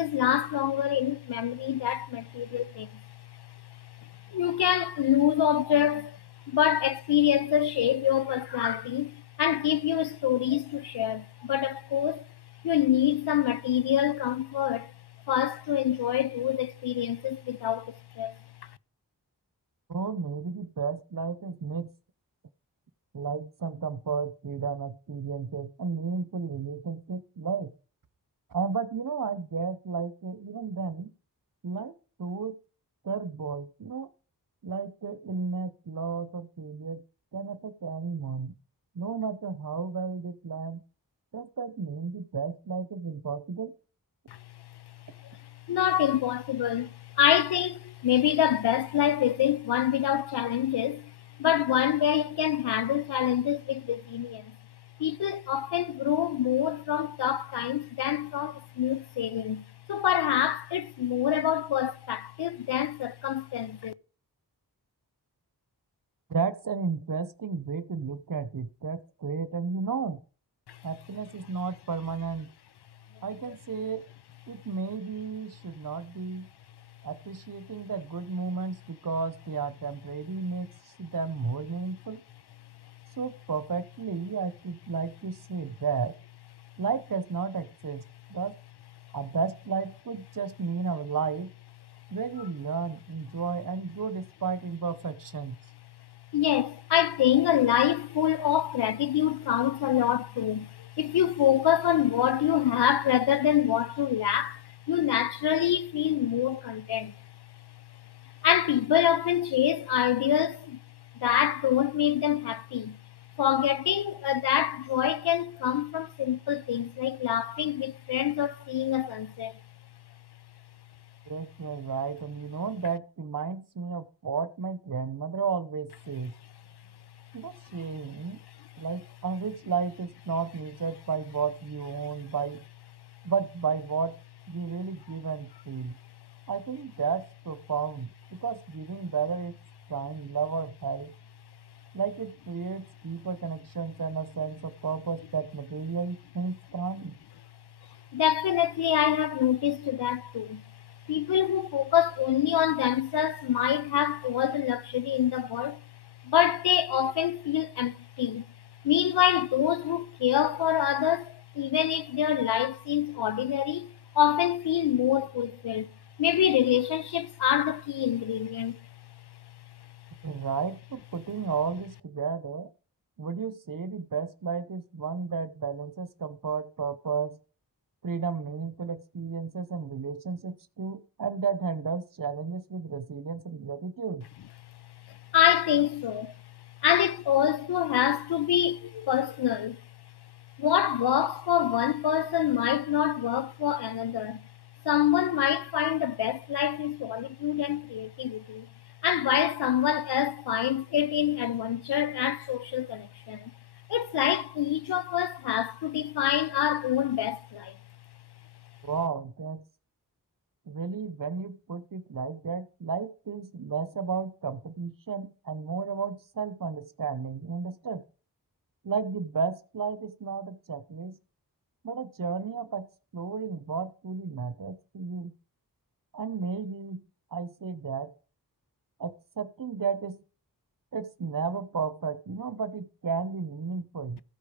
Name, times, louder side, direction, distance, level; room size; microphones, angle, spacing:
voice 1, 0.0-6.2 6.5-12.3 12.6-14.9 15.3-18.4 44.3-44.4 45.2-45.4 45.7-51.1 51.4-54.6 55.0-63.9 70.7-70.8 96.3-107.2 108.4-110.8 111.1-113.0 113.4-119.6 148.1-150.6 151.1-155.8 156.2-158.5 158.8-165.9 166.2-168.9 185.1-186.4 186.8-189.8 190.6-194.5 194.8-198.7 199.0-203.5 203.9-207.8, left 11 dB, 75° left, 0.5 m, -26 dB
voice 2, 19.9-21.9 23.1-27.7 28.5-31.1 31.6-31.9 32.2-32.6 33.0-34.1 34.6-37.0 37.3-38.5 38.9-40.8 41.3-43.8 66.3-70.2 70.8-72.5 73.2-74.0 74.5-76.5 77.0-80.7 81.0-82.2 83.2-86.1 86.8-88.0 88.3-88.5 89.1-91.5 92.1-95.6 121.3-126.3 127.3-128.4 128.8-132.6 133.2-134.1 134.5-136.0 136.5-139.6 139.9-141.1 141.9-147.2 170.2-172.7 173.2-177.4 178.0-184.3 208.8-209.6 210.7-218.0 218.8-221.2 221.8-222.9 223.1-225.3 226.1-227.1 227.3-228.1 229.0-230.2 230.9-234.2, right 5 dB, 55° right, 0.8 m, -32 dB
14.5 x 5.1 x 5.0 m
wide cardioid pair, 75°, 40 cm